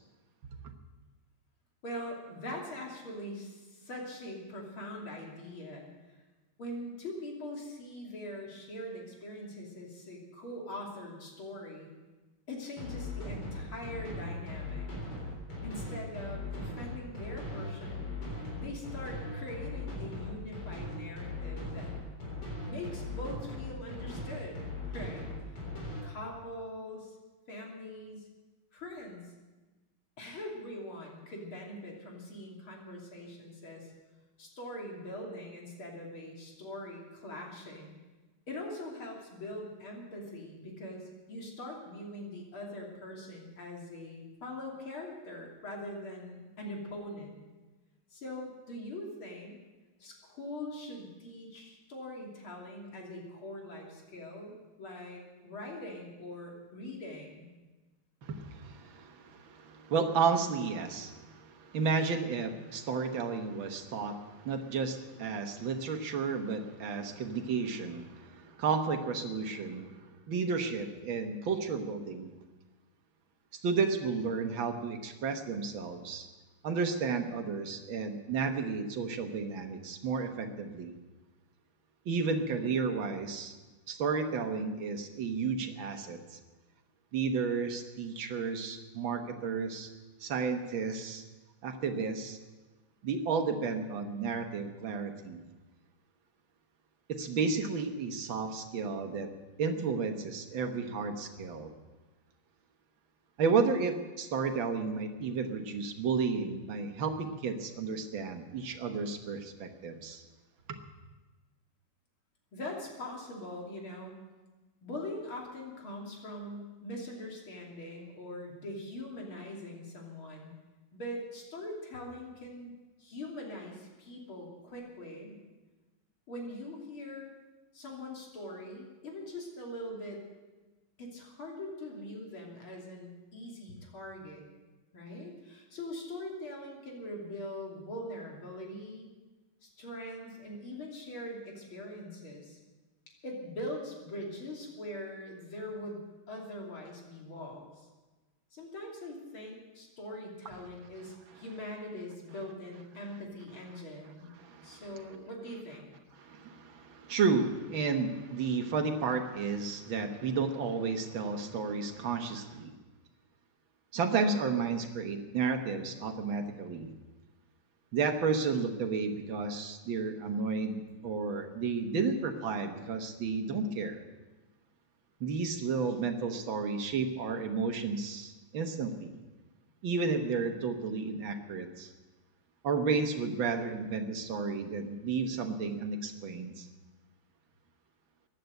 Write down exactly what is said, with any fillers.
Well, that's actually such a profound idea. When two people see their shared experiences as a co authored story, it changes the entire dynamic. Instead of defending their version, they start creating a unified narrative that makes both feel understood, right? Couples, families, friends, everyone could benefit from seeing conversations as story building instead of a story clashing. It also helps build empathy because you start viewing the other person as a fellow character rather than an opponent. So, do you think school should teach storytelling as a core life skill, like writing or reading? Well, honestly, yes. Imagine if storytelling was taught not just as literature but as communication, conflict resolution, leadership, and culture building. Students will learn how to express themselves, understand others, and navigate social dynamics more effectively. Even career wise, storytelling is a huge asset. Leaders, teachers, marketers, scientists, activists, they all depend on narrative clarity. It's basically a soft skill that influences every hard skill. I wonder if storytelling might even reduce bullying by helping kids understand each other's perspectives. That's possible, you know. Bullying often comes from misunderstanding or dehumanizing someone, but storytelling can humanize people quickly. When you hear someone's story, even just a little bit, it's harder to view them as an easy target, right? So, storytelling can reveal vulnerability, strength, and even shared experiences. It builds bridges where there would otherwise be walls. Sometimes I think storytelling is humanity's built in empathy engine. So, what do you think? True, and the funny part is that we don't always tell stories consciously. Sometimes our minds create narratives automatically. That person looked away because they're annoyed, or they didn't reply because they don't care. These little mental stories shape our emotions instantly, even if they're totally inaccurate. Our brains would rather invent a story than leave something unexplained.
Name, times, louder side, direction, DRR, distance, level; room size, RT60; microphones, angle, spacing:
voice 1, 1.8-6.2 6.6-11.9 12.5-14.9 15.6-21.9 22.6-25.6 26.0-27.2 27.5-28.3 28.7-29.2 30.2-33.9 34.4-38.0 38.5-41.0 41.3-47.4 48.1-49.6 50.0-57.5 112.5-114.2 114.8-120.5 120.9-122.7 123.0-125.4 126.3-127.3 127.7-130.2 131.0-134.4 134.9-139.1 139.6-142.6 143.2-146.0 146.3-147.9 148.5-154.3 154.6-155.9, left 1 dB, 70° left, -1 dB, 3.7 m, -42 dB
sound 1, 12.8-26.0, left 2 dB, 90° left, 4.9 m, -39 dB
voice 2, 58.2-72.3 73.6-76.3 76.6-81.0 82.1-83.5 83.9-86.4 87.1-89.9 90.2-91.2 91.6-92.4 93.0-95.4 97.1-99.3 99.6-101.7 103.4-110.2 110.7-110.8 154.4-154.8 156.2-162.7 163.9-166.9 167.9-174.0 175.2-179.2 179.8-181.9 182.6-186.7, right 5 dB, 65° right, 5 dB, 2.1 m, -32 dB
15.5 x 11.0 x 7.8 m, 1.2 s
omnidirectional pair, 2.4 m